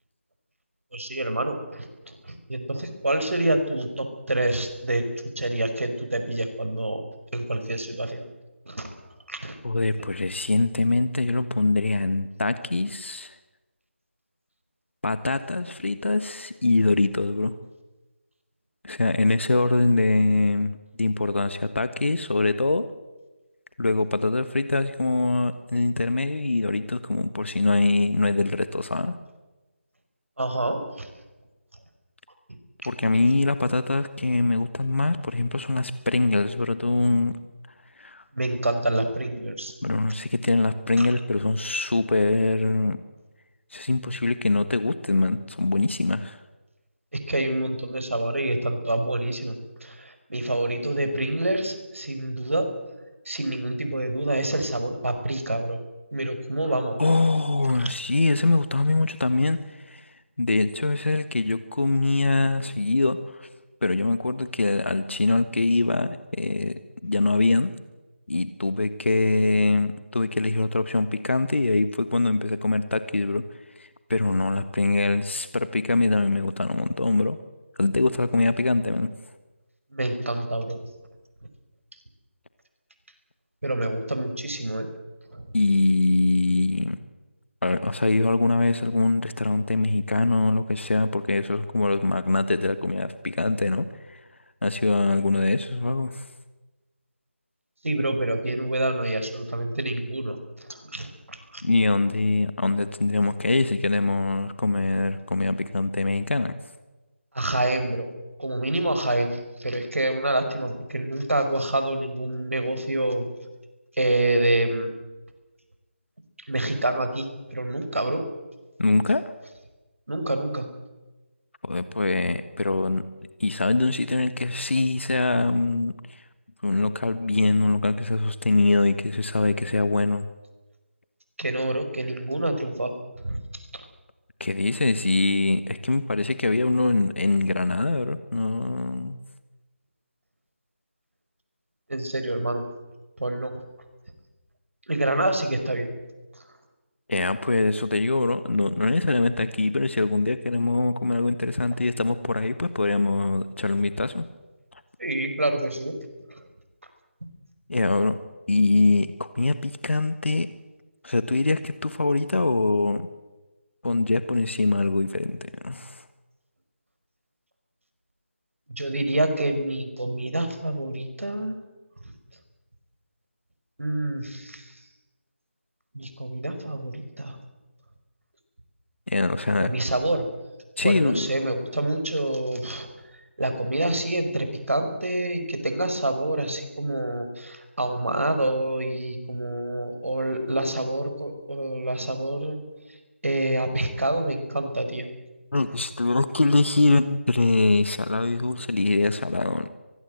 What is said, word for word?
Pues sí, hermano. Y entonces, ¿cuál sería tu top tres de chucherías que tú te pilles cuando en cualquier situación? Joder, pues recientemente yo lo pondría en Takis, patatas fritas y Doritos, bro. O sea, en ese orden de, de importancia, Takis sobre todo, luego patatas fritas así como en el intermedio y Doritos como por si no hay, no hay del resto, ¿sabes? Ajá. Porque a mí las patatas que me gustan más, por ejemplo, son las Pringles, bro. Tú, Me encantan las Pringles. bro, no sé qué tienen las Pringles, pero son súper... Es imposible que no te gusten, man. Son buenísimas. Es que hay un montón de sabores y están todas buenísimas. Mi favorito de Pringles, sin duda, sin ningún tipo de duda, es el sabor paprika, bro. Pero ¿cómo vamos? Oh, sí, ese me gustaba a mí mucho también. De hecho, ese es el que yo comía seguido, pero yo me acuerdo que al chino al que iba eh, ya no habían y tuve que tuve que elegir otra opción picante y ahí fue cuando empecé a comer takis, bro. Pero no, las Pringles para picar a mí también me gustan un montón, bro. ¿A ti te gusta la comida picante, man? Me encanta, bro. Pero me gusta muchísimo, ¿eh? Y... ¿Has ido alguna vez a algún restaurante mexicano o lo que sea? Porque esos son como los magnates de la comida picante, ¿no? ¿Has ido a alguno de esos o algo? Sí, bro, pero aquí en Úbeda no hay absolutamente ninguno. ¿Y a dónde, a dónde tendríamos que ir si queremos comer comida picante mexicana? A Jaén, bro. Como mínimo a Jaén. Pero es que es una lástima, porque nunca ha cuajado ningún negocio eh, de mexicano aquí. Pero nunca, bro. ¿Nunca? Nunca, nunca. Joder, pues, pero, ¿y sabes de un sitio en el que sí sea un, un local bien, un local que sea sostenido y que se sabe que sea bueno? Que no, bro, que ninguno ha triunfado. ¿Qué dices? Y es que me parece que había uno en, en Granada, bro. No. En serio, hermano. Pues no. En Granada sí que está bien. Ya, pues eso te digo, bro. No, no necesariamente aquí, pero si algún día queremos comer algo interesante y estamos por ahí, pues podríamos echarle un vistazo. Sí, claro que sí. Ya, bro. Y comida picante. O sea, ¿tú dirías que es tu favorita o pondrías por encima algo diferente? Yo diría que mi comida favorita. mm, mi comida favorita. Ya, o O sea, mi sabor. Pues sí, no sé, me gusta mucho uf, la comida así entre picante y que tenga sabor así como ahumado y como o la sabor co- o la sabor eh, a pescado me encanta, tío. bueno, si tuvieras que elegir entre salado y dulce, elegiría salado, ¿no?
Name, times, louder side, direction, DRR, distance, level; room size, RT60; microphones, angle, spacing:
voice 1, 0.9-5.0 5.4-7.0 7.3-8.2 8.7-8.9 9.3-9.6 30.4-31.1 32.5-32.6 38.3-39.7 41.0-41.1 47.3-52.6 53.3-55.8 56.1-57.0 57.8-57.9 79.9-80.8 83.6-84.9 85.3-85.5 97.8-101.6 107.3-108.1 108.4-113.3 114.0-114.9 116.5-118.2 120.1-120.7 131.4-132.9 133.2-133.5 141.9-142.6 143.2-143.6 144.9-145.9 155.0-155.9 168.7-171.6 172.0-172.1 173.8-174.7 175.9-177.4 179.6-180.2 180.8-182.9 183.4-192.6 193.2-195.1, right 1 dB, 75° right, 7 dB, 5.3 m, -27 dB
voice 2, 9.6-13.3 15.0-17.5 18.8-22.8 23.8-29.1 32.8-37.4 38.0-38.2 39.8-43.0 43.7-46.4 57.0-63.5 63.8-67.7 68.3-73.5 73.8-77.4 77.8-79.1 85.5-87.0 87.6-94.2 94.6-96.3 101.6-106.6 118.8-119.3 121.6-123.0 123.4-126.2 126.6-130.3 134.4-139.2 147.1-154.3 157.7-158.2 158.5-160.5 161.0-163.0 163.8-166.0 179.1-179.7 180.8-181.3 195.5-199.7, left 2 dB, 65° left, 12 dB, 1.4 m, -23 dB
24.5 x 19.5 x 8.0 m, 1.1 s
figure-of-eight pair, 165°, 7 cm